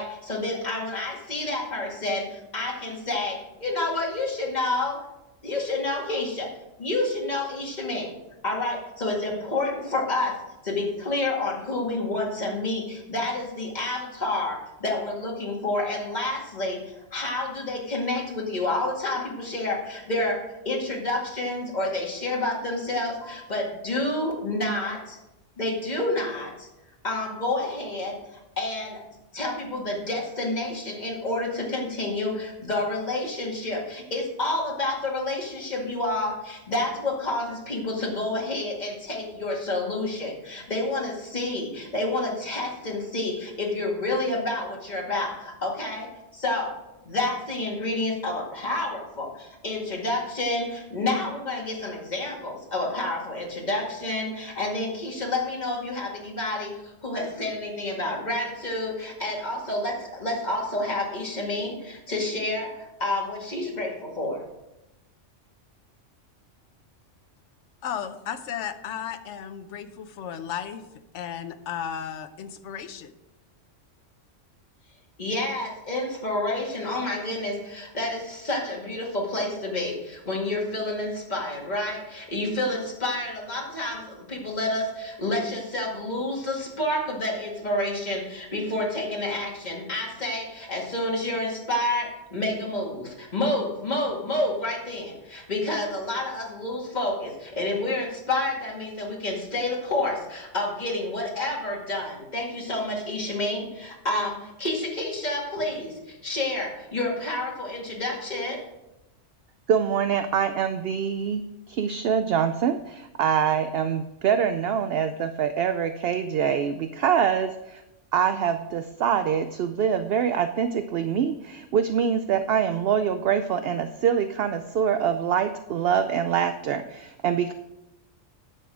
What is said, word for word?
So then I, when I see that person, I can say, you know what, you should know, you should know Keisha, you should know Ishamin, all right? So it's important for us to be clear on who we want to meet. That is the avatar that we're looking for. And lastly, how do they connect with you? All the time people share their introductions or they share about themselves, but do not, they do not um, go ahead and tell people the destination in order to continue the relationship. It's all about the relationship, you all. That's what causes people to go ahead and take your solution. They want to see, they want to test and see if you're really about what you're about, okay? So that's the ingredients of a powerful introduction. Now we're going to get some examples of a powerful introduction. And then Keisha, let me know if you have anybody who has said anything about gratitude. And also let's let's also have Ishamin to share um, what she's grateful for. Oh, I said I am grateful for life and uh, inspiration. Yes, inspiration. Oh my goodness, that is such a beautiful place to be when you're feeling inspired, right? You feel inspired. A lot of times people let us let yourself lose the spark of that inspiration before taking the action. I say, as soon as you're inspired, make a move. Move, move, move right then. Because a lot of us lose focus. And if we're inspired, that means that we can stay the course of getting whatever done. Thank you so much, Ishamin. Um, Keisha, Keisha, please share your powerful introduction. Good morning. I am the Keisha Johnson. I am better known as the Forever K J because I have decided to live very authentically me, which means that I am loyal, grateful, and a silly connoisseur of light, love, and laughter. And because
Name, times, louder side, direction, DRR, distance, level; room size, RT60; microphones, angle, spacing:
voice 1, 0.0-5.1 5.4-8.1 8.4-25.2 25.6-26.7 27.0-29.0 29.3-46.8 47.1-64.4 75.2-108.6, left 2 dB, 35° left, -2 dB, 2.2 m, -29 dB
voice 2, 67.8-70.8 71.1-73.1, left 8 dB, 70° left, 9 dB, 1.0 m, -34 dB
voice 3, 109.7-111.4 111.7-117.8 118.1-127.5, right 8 dB, 65° right, 10 dB, 0.7 m, -24 dB
10.5 x 7.0 x 4.9 m, 0.93 s
omnidirectional pair, 1.3 m